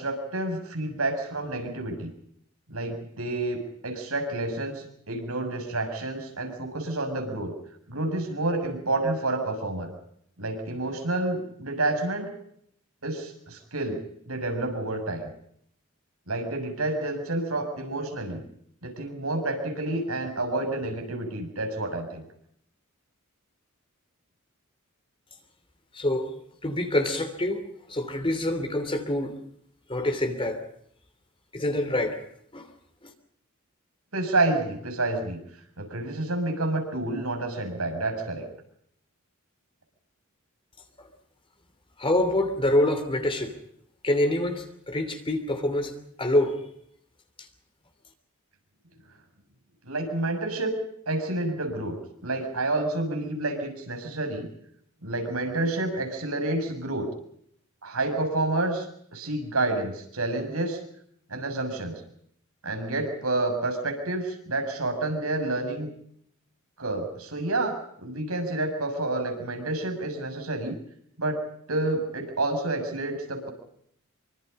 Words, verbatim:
constructive feedbacks from negativity. Like they extract lessons, ignore distractions, and focuses on the growth. Growth is more important for a performer. Like emotional detachment is skill they develop over time. Like they detach themselves from emotionally. They think more practically and avoid the negativity. That's what I think. So to be constructive, so criticism becomes a tool, not a setback. Isn't that right? Precisely, precisely. Uh, criticism become a tool, not a setback. That's correct. How about the role of mentorship? Can anyone reach peak performance alone? Like mentorship accelerate the growth. Like I also believe like it's necessary. Like mentorship accelerates growth. High performers seek guidance, challenges, and assumptions, and get uh, perspectives that shorten their learning curve. So yeah, we can say that perfor- like mentorship is necessary, but uh, it also accelerates the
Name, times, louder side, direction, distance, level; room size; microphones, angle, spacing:
voice 1, 0.0-2.1 2.7-7.5 7.9-9.9 10.4-12.3 13.0-14.0 14.3-15.3 16.3-18.4 18.8-22.3 34.1-35.4 35.8-38.4 49.8-50.8 51.1-52.0 52.2-54.5 55.0-57.1 57.8-58.9 59.1-60.8 61.3-62.0 62.6-65.9 66.8-70.7 71.2-71.4 71.7-73.5, right 2 dB, 80° right, 7.0 m, -29 dB
voice 2, 25.9-26.3 26.6-27.6 27.9-29.4 29.9-30.6 31.5-32.2 32.5-32.7 41.0-41.1 42.0-43.5 44.0-46.7, left 1 dB, 25° left, 3.1 m, -26 dB
27.0 x 25.0 x 5.4 m
head